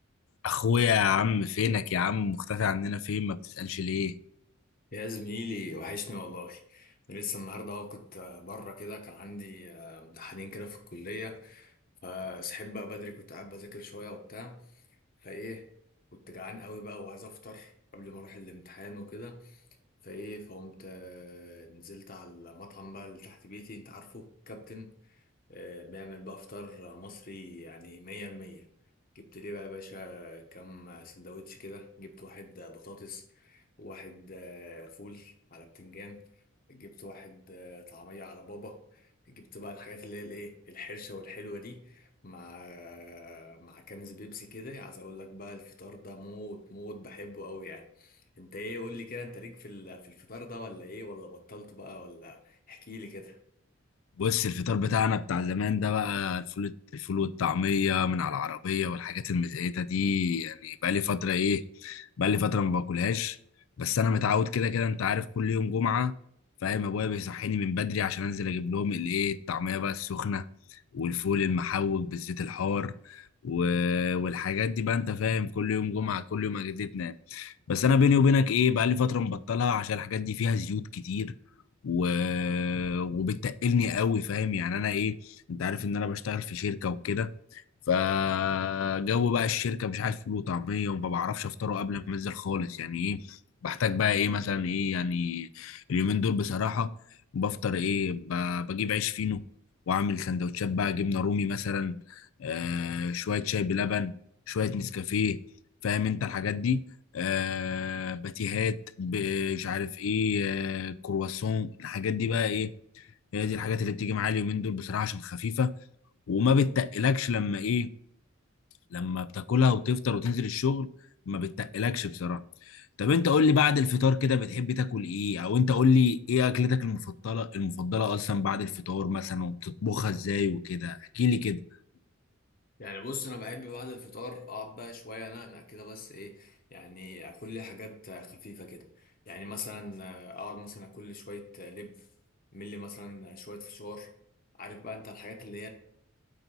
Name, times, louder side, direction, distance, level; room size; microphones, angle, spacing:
voice 1, 0.4-4.1 54.2-63.4 63.8-66.1 66.6-70.4 70.7-81.3 81.8-87.6 87.9-93.4 93.6-96.9 97.3-99.4 99.9-104.1 104.5-105.4 105.8-106.8 107.1-112.7 113.3-115.7 116.3-117.9 118.9-120.9 121.3-122.4 122.7-131.6, left 6 dB, 85° left, 0.4 m, -28 dB
voice 2, 4.9-11.7 12.0-14.6 15.2-15.7 16.1-19.6 20.0-25.2 25.5-28.6 29.1-36.2 36.7-53.4 132.8-142.1 142.5-144.1 144.6-145.7, left 2 dB, 45° left, 1.1 m, -43 dB
8.9 x 4.0 x 4.0 m
head